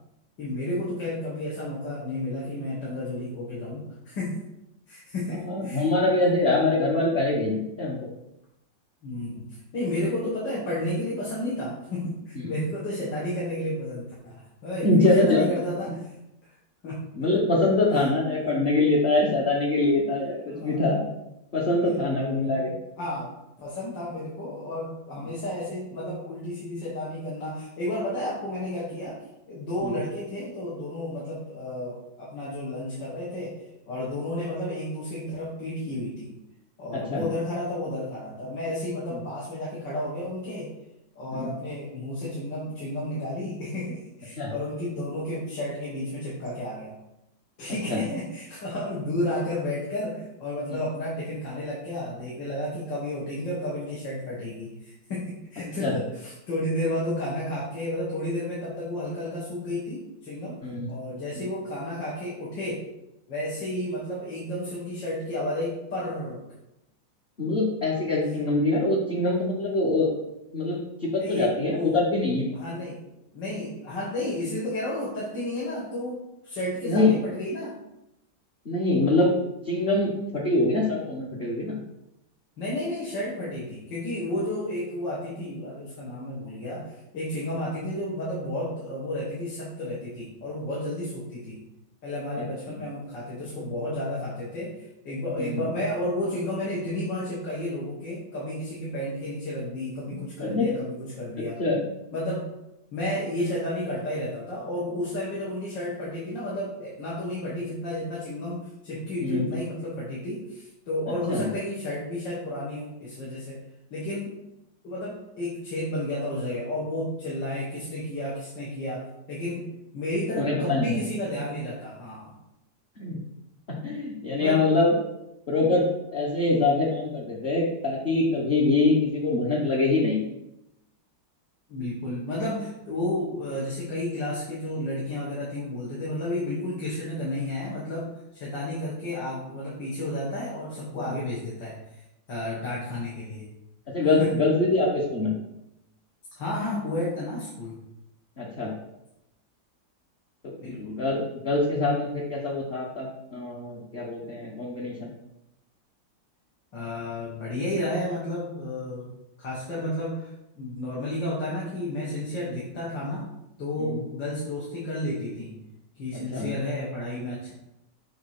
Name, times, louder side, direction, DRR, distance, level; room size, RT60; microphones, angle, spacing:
voice 1, 0.4-4.3 4.9-5.8 6.2-6.5 9.0-16.1 16.8-17.0 20.5-20.8 22.3-22.5 23.0-23.3 23.6-29.2 29.5-33.6 33.9-36.4 36.8-40.7 41.2-47.0 47.6-60.6 60.9-62.8 63.3-66.4 71.2-72.0 72.5-73.0 73.3-77.8 82.6-91.6 92.0-101.6 102.1-102.4 102.9-113.6 113.9-114.4 114.8-119.6 119.9-122.3 124.4-124.6 131.7-138.1 138.3-142.0 142.3-143.5 144.2-144.3 146.4-147.8 150.6-151.0 156.7-159.1 159.4-163.2 163.6-165.6 166.0-167.5, left 1 dB, 70° left, -7 dB, 2.4 m, -32 dB
voice 2, 5.4-8.1 12.3-12.5 14.8-15.4 17.1-21.0 21.5-22.7 29.8-30.0 36.9-37.2 39.1-39.2 41.3-41.5 44.4-44.5 47.9-48.0 50.7-50.8 55.6-56.0 60.6-60.9 61.3-61.4 67.4-70.1 70.5-72.5 76.9-77.2 78.6-79.4 79.6-81.8 95.4-95.7 100.4-100.8 101.4-101.8 109.2-109.5 111.3-111.5 120.4-121.0 123.0-123.2 123.7-124.9 125.5-125.8 126.1-130.2 141.1-141.2 143.9-145.4 148.4-148.7 150.4-155.1 163.8-164.0 166.1-166.5, left 2 dB, 35° left, -5 dB, 1.2 m, -24 dB
7.0 x 3.2 x 5.9 m, 0.86 s
omnidirectional pair, 2.0 m